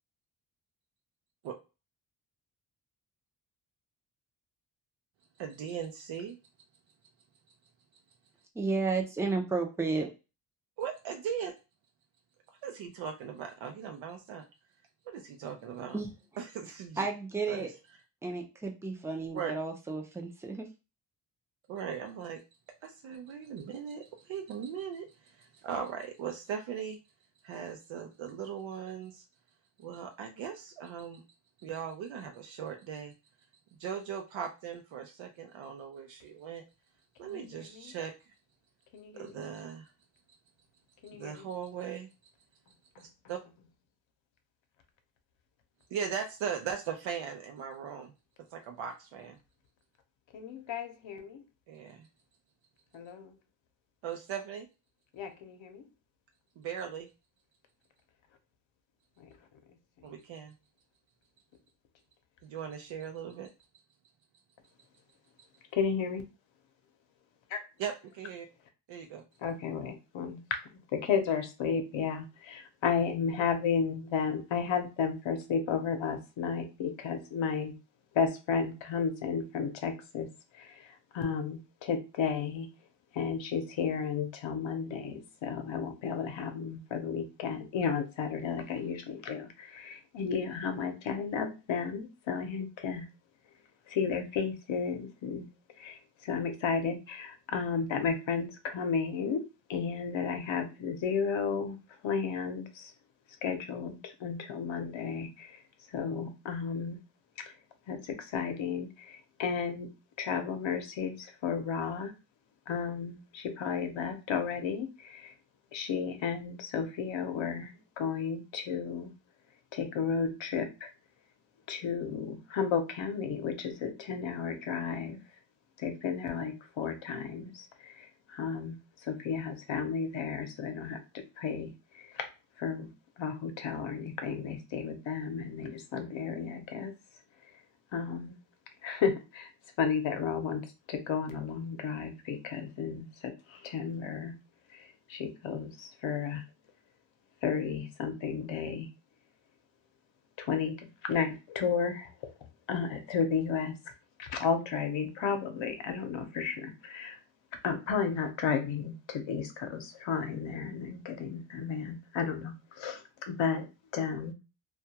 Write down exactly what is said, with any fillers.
What, a D N C? Yeah, it's inappropriate. What a D N C? What is he talking about? Oh, he done bounced out. What is he talking about? I get it, and it could be funny, right, but also offensive. Right. I'm like, I said, wait a minute, wait a minute. All right. Well, Stephanie has the, the little ones. Well, I guess, um, y'all, we're going to have a short day. JoJo popped in for a second. I don't know where she went. Let me just me? check Can you get the, Can you the hallway. Nope. Yeah, that's the that's the fan in my room. It's like a box fan. Can you guys hear me? Yeah. Hello. Oh, Stephanie? Yeah, can you hear me? Barely. Wait, let me see. We can. Do you want to share a little bit? Can you hear me? Yep, we can hear you. There you go. Okay, wait. One. The kids are asleep, yeah. I am having them, I had them for sleepover last night because my best friend comes in from Texas um, today, and she's here until Monday, so I won't be able to have them for the weekend, you know, on Saturday like I usually do. And you know how much I love them, so I had to see their faces, and so I'm excited um, that my friend's coming and that I have zero plans scheduled until Monday, so um, that's exciting. And travel mercies for Ra. Um, she probably left already. She and Sophia were going to take a road trip to Humboldt County, which is a ten hour drive. They've been there like four times. Um, Sophia has family there, so they don't have to pay for a hotel or anything. They stay with them, and they just love the area, I guess. Um, it's funny that Ra wants to go on a long drive because in September she goes for a thirty-something day, twenty-night tour uh, through the U S All driving, probably. I don't know for sure. Uh, probably not driving to the East Coast, flying there and then getting a van. I don't know. But um,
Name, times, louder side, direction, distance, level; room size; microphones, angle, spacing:
voice 1, 5.4-6.4 10.8-11.5 12.5-14.4 15.1-16.0 16.4-17.1 17.5-17.7 19.3-19.5 21.7-22.4 22.8-27.0 27.4-29.2 29.8-31.2 31.6-33.1 33.8-36.6 37.2-38.1 39.1-39.9 41.1-42.1 43.0-43.4 45.9-48.1 48.5-49.4 51.7-52.1 54.0-54.7 56.6-57.1 60.0-60.5 62.4-63.5 67.8-68.5 68.9-69.3, right 7 dB, 90° right, 0.5 m, -39 dB
voice 2, 8.6-10.1 15.9-16.1 17.0-17.7 18.2-20.7, right 4 dB, 5° right, 0.3 m, -32 dB
voice 3, 37.2-37.9 38.9-39.4 41.0-41.5 43.0-43.1 50.3-51.4 52.9-53.3 55.1-55.9 59.2-59.3 65.7-66.2 67.5-67.6 69.4-70.4 70.9-77.7 78.1-80.3 80.5-82.7 83.1-93.1 93.9-95.5 95.8-99.4 99.7-101.8 102.0-102.9 103.4-105.6 105.9-107.0 107.9-109.9 110.2-112.1 112.7-115.3 115.7-119.1 119.7-120.9 121.7-125.2 125.8-132.3 132.6-132.9 133.2-136.9 137.9-138.4 138.8-139.5 139.8-144.3 144.7-146.4 147.4-148.9 150.4-152.1 152.7-153.7 154.2-157.2 157.6-163.6 163.9-164.3, left 6 dB, 85° left, 0.7 m, -33 dB
2.3 x 2.2 x 2.7 m
wide cardioid pair, 145°, 45 cm